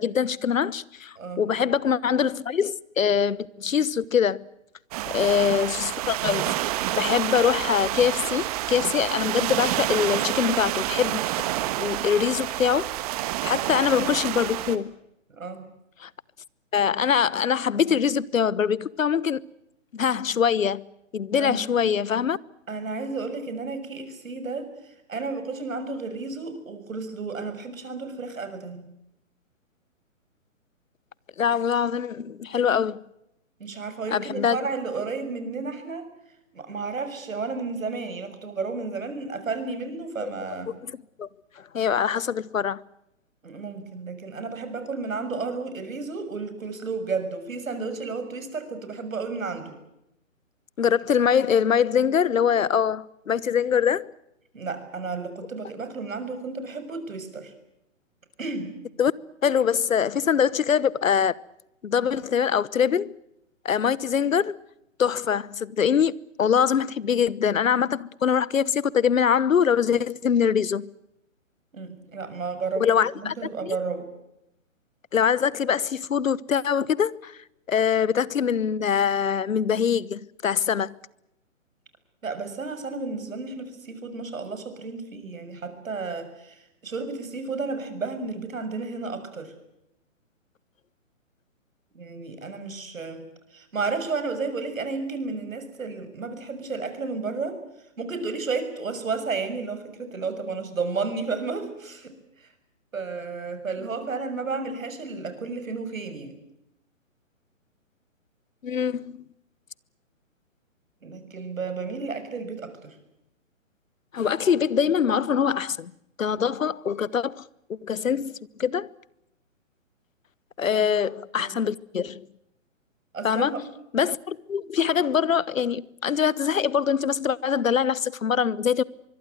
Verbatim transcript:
جدا تشيكن رانش، اه وبحب اكل من عنده الفرايز آه، بالتشيز وكده، آه، صوص فرايز. بحب اروح كي اف سي. كي اف سي انا بجد بعشق التشيكن بتاعته، بحب ال- الريزو بتاعه، حتى انا ما باكلش الباربيكيو. اه فانا انا حبيت الريزو بتاعه، الباربيكيو بتاعه ممكن ها شويه يتبلع انا شويه، فاهمه؟ انا عايزه اقولك ان انا كي اف سي ده انا ما باكلش من عنده غير ريزو وكولسلو، انا ما بحبش عنده الفراخ ابدا. لا والله العظيم حلوه قوي. مش عارفه، انا يمكن بحبها الفرع اللي جدا. قريب مننا احنا ما ما اعرفش، وانا من زمان يعني انا كنت بجربه من زمان قفلني منه فما. هي على حسب الفرع. ممكن، لكن انا بحب اكل من عنده اه رو- الريزو والكولسلو بجد، وفي ساندوتش اللي هو التويستر كنت بحبه قوي من عنده. جربت المايت المايت زنجر اللي هو اه مايت زنجر ده؟ لا، انا اللي كنت باك- باكله من عنده كنت بحبه التويستر. التوت حلو، بس في سندوتش كده بيبقى دبل تقريبا او تريبل، آه، مايتي زنجر، تحفة صدقيني والله العظيم هتحبيه جدا. انا عامة كنت كل ما اروح كي اف سي كنت اجيب من عنده لو زهقت من الريزو. مم. لا ما ولو جربتوش، عايزة بقى ممكن ابقى تاكلي، اجربه. لو عايزة تاكلي بقى سي فود وبتاع وكده، آه، بتاكلي من آه، من بهيج بتاع السمك. لا بس انا أصل انا بالنسبه لنا احنا في السي فود ما شاء الله شاطرين فيه يعني، حتى شوربه السي فود انا بحبها من البيت عندنا هنا اكتر. يعني انا مش ما اعرفش، وانا زي ما بقولك انا يمكن من الناس اللي ما بتحبش الاكل من بره. ممكن تقولي شويه وسوسه يعني، اللي هو فكره اللي هو طب انا مش ضمني فاهمه. ف... فاللي هو فعلا ما بعملهاش الا كل فين وفين يعني. مم. لكن ب- بميل لاكل البيت اكتر. هو اكل البيت دايما معروف ان هو احسن كنظافة وكطبخ وكسنس وكده، آه، احسن بكتير، اصلا فاهمه؟ ه- بس برضه في حاجات بره يعني انت هتزهقي برضه، انت مثلا تبقى عايزه تدلعي نفسك في مره زي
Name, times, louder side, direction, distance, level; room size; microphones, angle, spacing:
voice 1, 0.0-4.4 5.1-11.2 11.8-12.9 13.4-14.9 16.0-16.1 16.7-19.4 19.9-20.8 21.1-22.4 31.4-33.0 34.1-34.6 40.7-41.3 41.6-42.8 50.8-54.1 59.0-59.1 59.4-61.4 61.8-63.1 63.6-64.6 65.0-70.9 72.8-73.3 73.6-73.8 75.1-77.4 77.7-80.9 108.6-109.2 114.1-115.9 116.2-118.9 120.6-122.3 123.2-123.5 123.9-128.8, left 7 dB, 75° left, 1.1 m, -23 dB
sound 1, 4.9-14.8, right 14 dB, 30° right, 1.5 m, -28 dB
voice 2, 15.3-15.7 21.4-21.6 22.7-24.7 25.1-28.9 33.6-36.1 36.5-40.7 43.4-49.7 54.5-57.5 58.4-58.7 71.7-74.1 82.2-89.5 91.9-93.2 93.5-97.6 98.0-102.1 102.4-102.5 102.9-106.3 111.0-112.9 120.7-120.9 121.4-121.5 123.1-123.6, right 4 dB, 75° right, 6.6 m, -32 dB
25.0 x 22.5 x 7.9 m
hypercardioid pair, 145°, 40 cm